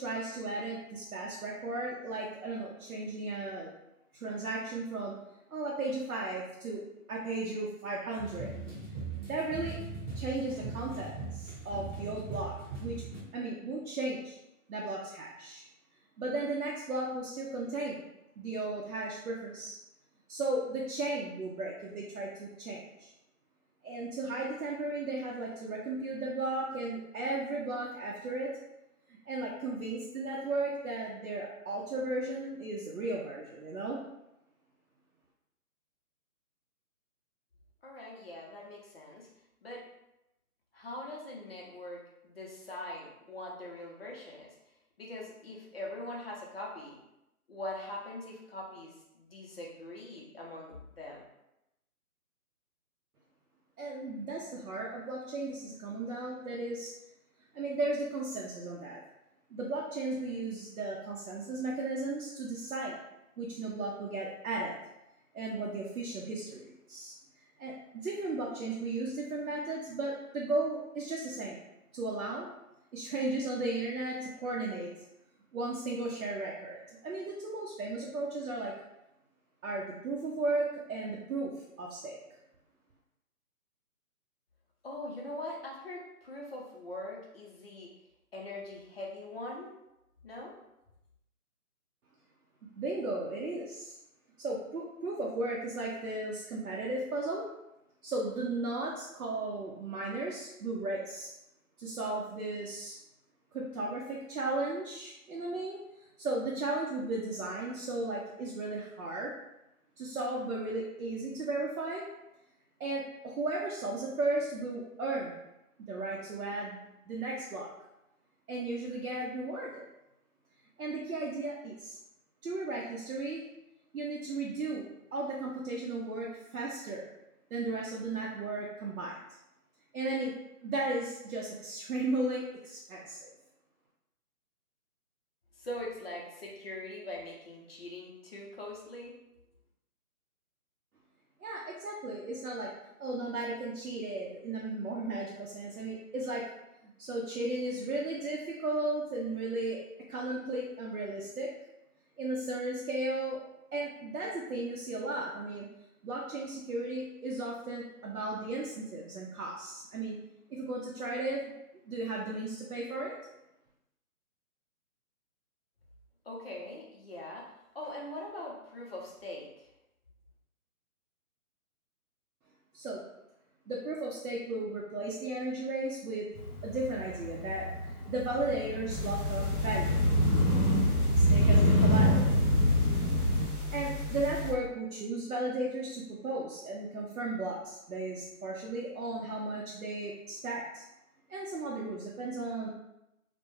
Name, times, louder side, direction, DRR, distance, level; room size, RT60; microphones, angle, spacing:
voice 1, 0.0-3.7 4.1-5.2 5.5-6.8 7.1-8.5 9.1-9.7 10.1-13.0 13.3-14.4 14.7-15.6 16.2-18.0 18.4-19.7 20.3-23.1 23.8-28.5 29.1-34.0 53.8-56.9 57.5-59.0 59.5-63.0 63.4-64.7 65.3-67.1 67.6-67.7 68.0-71.6 71.9-72.5 72.9-74.9 75.5-78.7 79.6-82.2 92.8-93.9 94.4-97.4 98.0-101.3 101.8-103.0 103.5-105.8 106.2-109.3 110.0-112.0 112.8-115.4 115.9-117.7 118.5-119.8 120.8-122.0 122.4-123.4 123.9-126.3 126.5-127.1 127.5-129.2 129.9-130.3 130.6-133.3 141.4-142.7 143.0-146.4 147.0-149.8 150.1-151.5 152.2-153.4 153.7-155.7 156.0-160.2 160.5-161.4 161.9-163.2 172.7-173.0 173.7-176.3 176.6-177.7 178.1-180.0 181.1-182.3 183.7-190.9 191.3-192.7, right 2 dB, 70° right, -3 dB, 0.6 m, -35 dB
sound 1, 8.2-13.2, right 4 dB, 35° right, 0.9 m, -40 dB
voice 2, 37.8-39.3 39.6-39.9 40.7-44.5 45.0-47.0 47.5-51.2 84.8-87.9 88.3-89.7 90.2-90.6 135.5-139.2 166.2-169.7, left 1 dB, 40° left, -2 dB, 0.6 m, -42 dB
Motorcycle, 176.4-183.5, equal, 80° left, 0.7 m, -26 dB
sound 2, 178.9-184.5, left 2 dB, 15° right, 0.5 m, -36 dB
2.2 x 2.1 x 3.0 m, 0.89 s
figure-of-eight pair, 150°, 45 cm